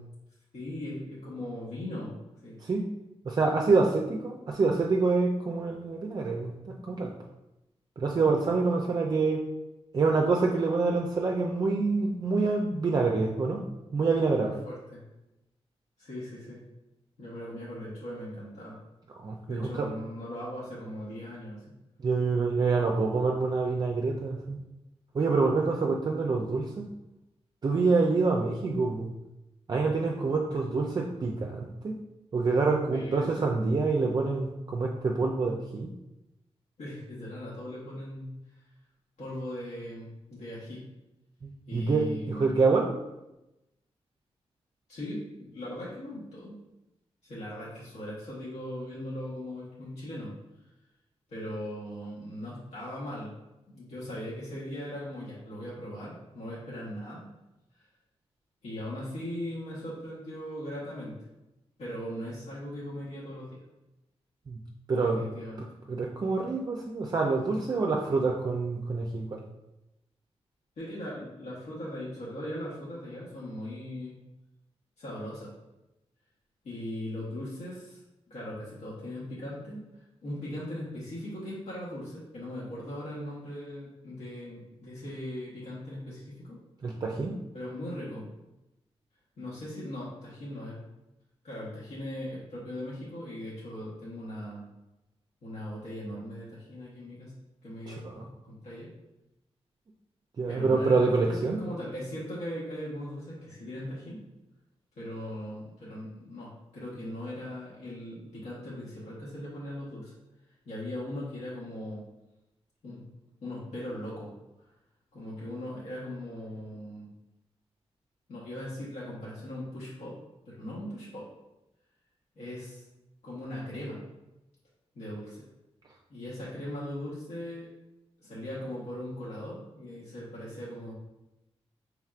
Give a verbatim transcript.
Sí, es, es como vino, sí. Sí. O sea, ácido acético. Ácido acético es como el vinagre, es como el alcohol. Pero ácido balsámico menciona que es una cosa que le pone a la ensalada que es muy, muy a vinagre, ¿o no? Muy Muy avinagrado. fuerte. Sí, sí, sí. Yo me lo comía con lechuga y me encantaba. No, yo De hecho, nunca. no lo hago hace como diez años, así. Yo, yo- yo ya no puedo comerme una vinagreta así. Oye, pero volviendo a esa cuestión de los dulces, tú habías ido a México, po. Ahí no tienen como estos dulces picantes, o que agarran como un Sí, pedazo de sí. sandía y le ponen como este polvo de ají. Literal, a todos le ponen polvo de, de ají. ¿Y qué? Y ¿Dijo que queda bueno? sí, la verdad es que me gustó. Sí, la verdad es que es súper exótico viéndolo como un chileno, pero no estaba mal. Yo sabía que ese día era como, ya, lo voy a probar, no voy a esperar nada. Y aún así me sorprendió gratamente. Pero no es algo que comería todos los días, Pero, definitivamente. pero es como rico, sí. O sea, los dulces o las frutas con, con ají igual. Sí, la- las frutas de allá, sobre todo ya las frutas de allá, son muy sabrosas. Y los dulces, claro, casi todos tienen picante. Un picante en específico que es para dulces, que no me acuerdo ahora el nombre de, de ese picante en específico, El tajín. pero es muy rico. No sé si, no, Tajín no es. Claro, el Tajín es, es propio de México y de hecho tengo una, una botella enorme de Tajín aquí en mi casa que me Chao. compré allá. Ya, Pero pero, no pero de el Tajín colección. como tal. Es cierto que hay, que hay algunos dulces que sí tienen Tajín, pero, pero no, creo que no era el picante principal que se le pone a los dulces. Y había uno que era como un- unos pelos locos, como que uno era como, no, iba a decir la comparación a un push pop, pero no un push pop, es como una crema de dulce. Y esa crema de dulce salía como por un colador y se parecía como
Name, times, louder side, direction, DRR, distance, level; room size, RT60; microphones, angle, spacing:
voice 1, 0.5-2.1 2.4-2.6 14.4-15.0 16.0-16.6 17.2-18.7 19.5-21.7 32.9-33.4 36.8-38.6 39.2-40.8 41.7-42.5 44.9-45.2 45.5-46.6 47.2-50.3 51.3-53.3 53.7-57.2 57.7-57.9 58.6-61.2 61.8-63.6 65.0-65.6 70.8-74.2 75.0-75.5 76.6-78.0 78.3-79.8 80.2-86.6 87.5-88.2 89.4-90.8 91.4-94.7 95.4-97.3 97.6-98.9 100.5-104.2 105.0-110.1 110.6-112.0 112.8-113.0 113.4-114.3 115.1-117.1 118.3-120.1 120.4-121.2 122.4-122.8 123.2-124.0 124.9-125.4 126.1-127.7 128.2-130.9, left 1 dB, 80° left, -8 dB, 1.2 m, -39 dB
voice 2, 3.3-7.1 8.0-9.5 9.9-13.7 13.9-14.5 19.2-19.9 22.0-24.6 25.1-26.9 27.6-29.1 29.7-32.0 32.3-35.9 41.4-42.9 64.5-64.6 64.9-65.2 65.6-69.4 86.8-87.4 97.9-98.2 100.4-101.6, right 4 dB, 40° right, 0 dB, 0.4 m, -26 dB
4.4 x 3.4 x 2.4 m, 0.95 s
wide cardioid pair, 100°, 11 cm